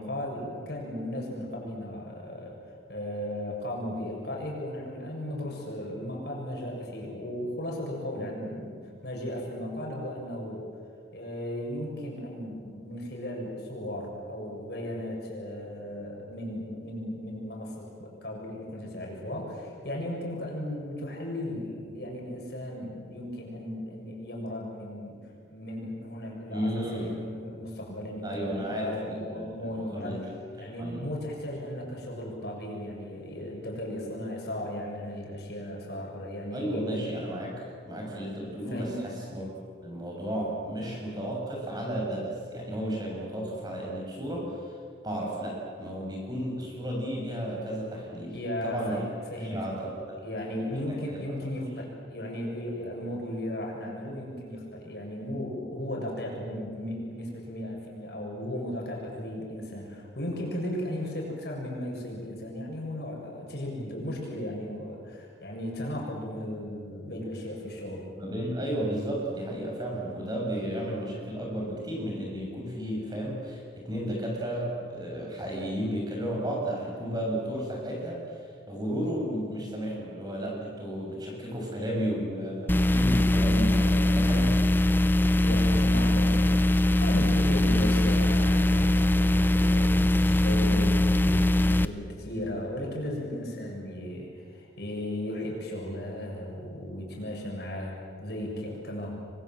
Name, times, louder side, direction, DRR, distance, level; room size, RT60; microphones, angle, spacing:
voice 1, 0.0-2.6 2.9-10.7 11.1-25.2 25.5-30.2 30.6-36.8 38.7-39.0 48.3-49.0 49.3-49.7 50.2-68.1 85.3-86.7 87.0-99.1, left 1 dB, 55° left, -1 dB, 7.3 m, -36 dB
voice 2, 26.5-27.1 28.2-30.2 30.6-31.0 36.5-39.5 39.8-44.8 45.0-48.4 48.6-49.0 49.4-50.2 50.7-51.2 68.2-84.6, equal, 20° right, -2 dB, 7.0 m, -33 dB
computer recording recording, 82.7-91.9, left 1 dB, 10° left, 0.6 m, -22 dB
29.0 x 23.0 x 7.8 m, 2.2 s
head